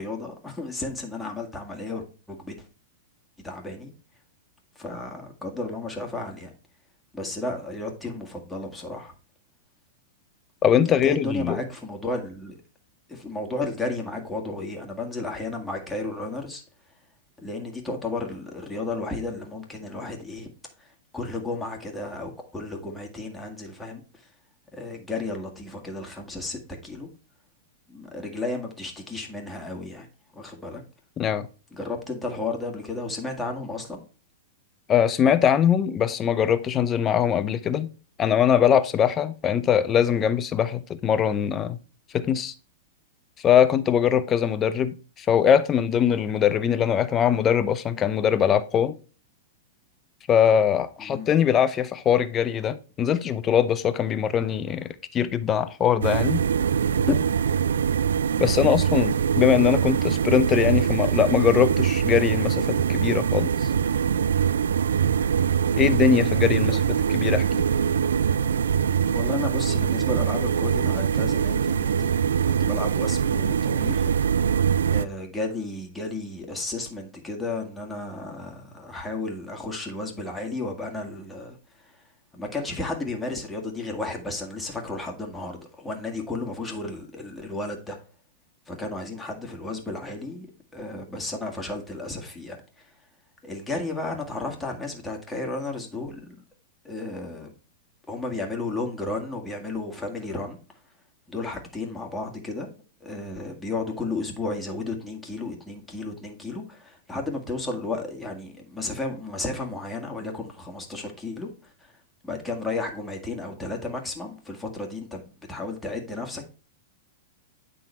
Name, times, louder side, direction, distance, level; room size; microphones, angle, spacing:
voice 1, 0.0-2.7 3.4-3.9 4.8-6.5 7.1-9.1 10.9-12.6 13.1-16.6 17.4-20.5 20.8-24.0 24.7-27.1 27.9-30.1 30.3-30.8 31.7-34.0 51.0-51.3 58.4-58.7 65.7-66.0 66.7-66.8 69.1-72.2 72.4-74.1 74.9-82.0 82.3-88.0 88.7-90.5 90.7-92.9 93.4-96.4 96.8-97.5 98.1-100.6 101.3-102.7 103.0-111.9 112.2-116.4, left 2 dB, 10° left, 1.9 m, -33 dB
voice 2, 10.6-11.6 31.2-31.5 34.9-37.9 38.2-41.8 42.1-42.5 43.4-48.9 50.3-56.4 58.4-63.5 65.8-66.8 67.1-67.6, left 8 dB, 25° left, 0.7 m, -22 dB
sound 1, 56.0-75.0, right 7 dB, 85° right, 0.3 m, -23 dB
9.0 x 3.9 x 4.4 m
hypercardioid pair, 125°, 0 cm